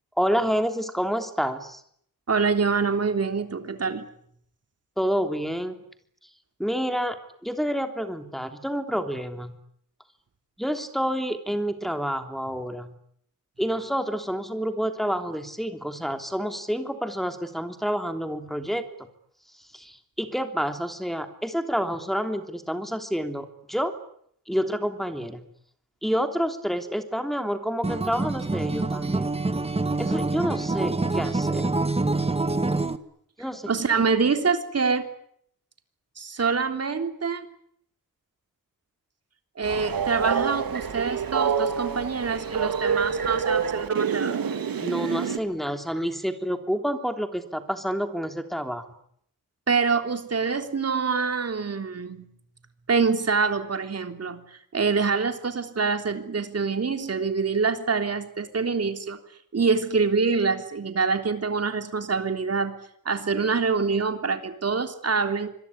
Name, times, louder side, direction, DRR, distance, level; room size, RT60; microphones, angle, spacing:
voice 1, 0.2-1.8 5.0-5.8 6.6-7.2 7.4-9.6 10.6-12.9 13.6-18.8 19.6-23.9 24.5-25.4 26.0-29.3 30.0-31.7 33.4-33.7 44.8-48.8, equal, ahead, 6 dB, 3.2 m, -28 dB
voice 2, 2.3-4.1 33.7-35.1 36.2-37.5 39.6-44.4 49.7-52.3 52.9-54.4 54.7-59.2 59.5-62.8 63.1-65.5, right 5 dB, 45° right, 7 dB, 3.5 m, -25 dB
Acoustic guitar, 27.8-33.0, right 3 dB, 15° right, 1.6 m, -26 dB
Train, 39.6-45.4, right 6 dB, 80° right, 3.3 m, -27 dB
26.0 x 22.0 x 9.9 m, 0.68 s
wide cardioid pair, 125°, 35 cm